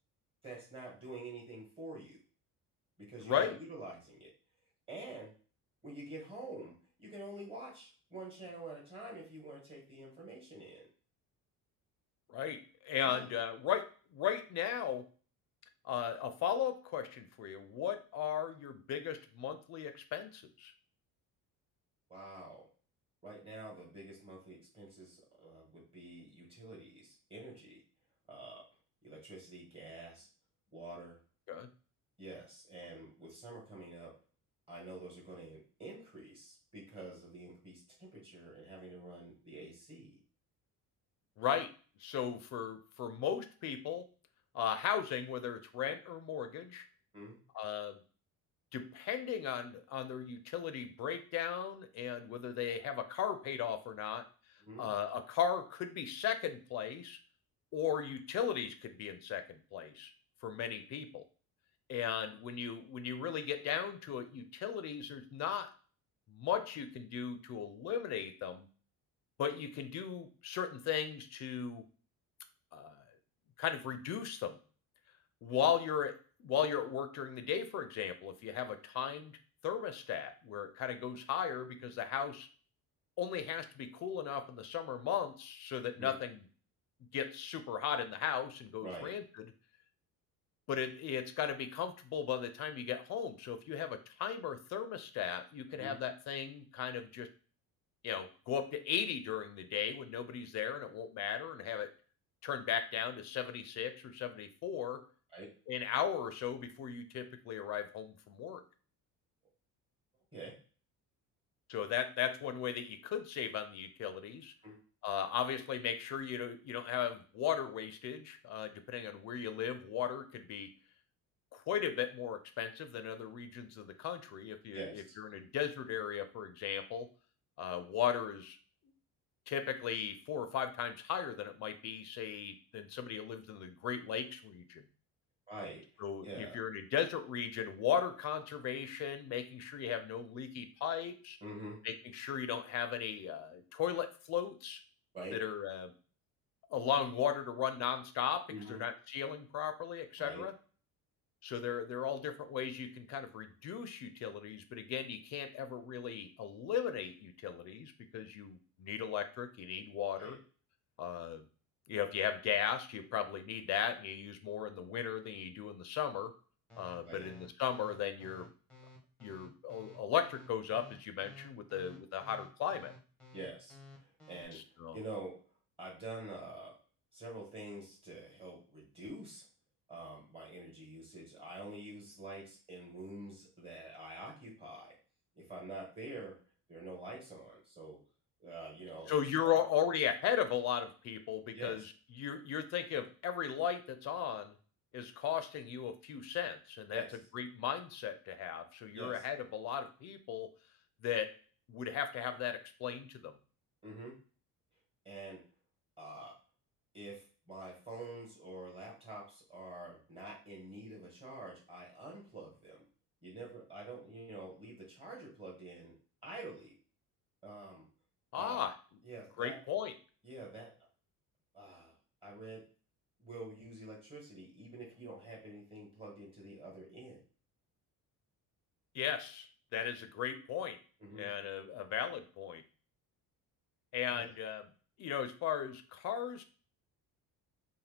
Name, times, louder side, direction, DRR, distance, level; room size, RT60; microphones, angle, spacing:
voice 1, 0.4-2.2 3.0-4.3 4.9-5.3 5.8-10.8 13.0-13.3 22.1-22.7 23.2-27.8 28.3-28.7 29.0-30.3 30.7-31.2 32.2-34.2 34.7-40.2 47.1-47.4 54.6-54.9 85.9-86.1 88.8-89.1 95.7-96.0 105.3-105.5 110.3-110.5 114.6-114.7 124.7-125.2 135.5-136.6 141.4-141.8 145.1-145.4 148.5-148.8 150.2-150.5 160.2-160.4 167.1-167.3 173.3-174.6 174.9-175.4 175.8-176.8 177.1-179.4 179.9-184.9 185.4-186.4 186.7-188.0 188.4-189.2 189.4-189.6 191.5-191.8 196.9-197.2 198.9-199.2 203.8-204.2 205.0-205.4 206.0-206.4 206.9-212.8 213.2-216.0 216.2-216.8 217.4-217.9 218.3-218.6 219.0-219.6 220.2-220.7 221.5-221.9 222.2-222.6 223.2-227.2 231.0-231.3 234.1-234.3, right 2 dB, 15° right, -3 dB, 1.4 m, -48 dB
voice 2, 3.2-3.6 12.3-15.1 15.8-20.7 31.5-31.7 41.4-41.7 42.0-44.1 44.5-46.8 47.5-48.0 48.7-54.2 54.8-57.2 57.7-60.1 60.4-61.2 61.9-65.7 66.3-68.7 69.4-71.8 72.7-73.0 73.6-74.6 75.4-79.4 79.6-82.5 83.2-86.4 87.1-89.5 90.7-97.3 98.0-101.9 102.4-105.1 105.7-108.6 111.7-114.5 115.0-120.7 121.5-127.1 127.6-128.6 129.5-134.8 136.0-141.4 141.8-144.8 145.3-145.9 146.7-150.5 151.4-160.4 161.0-161.5 161.9-166.3 166.8-168.5 169.2-172.9 174.5-175.0 189.1-191.8 192.1-194.5 194.9-197.0 197.3-200.5 201.0-201.4 201.7-203.4 218.3-218.7 219.4-219.9 228.9-230.8 231.1-232.6 233.9-234.7 235.0-236.4, left 9 dB, 50° left, 9 dB, 0.5 m, -37 dB
sound 1, 166.7-174.4, left 2 dB, 5° left, 0.7 m, -55 dB
2.8 x 2.1 x 3.3 m, 0.38 s
cardioid pair, 150°, 36 cm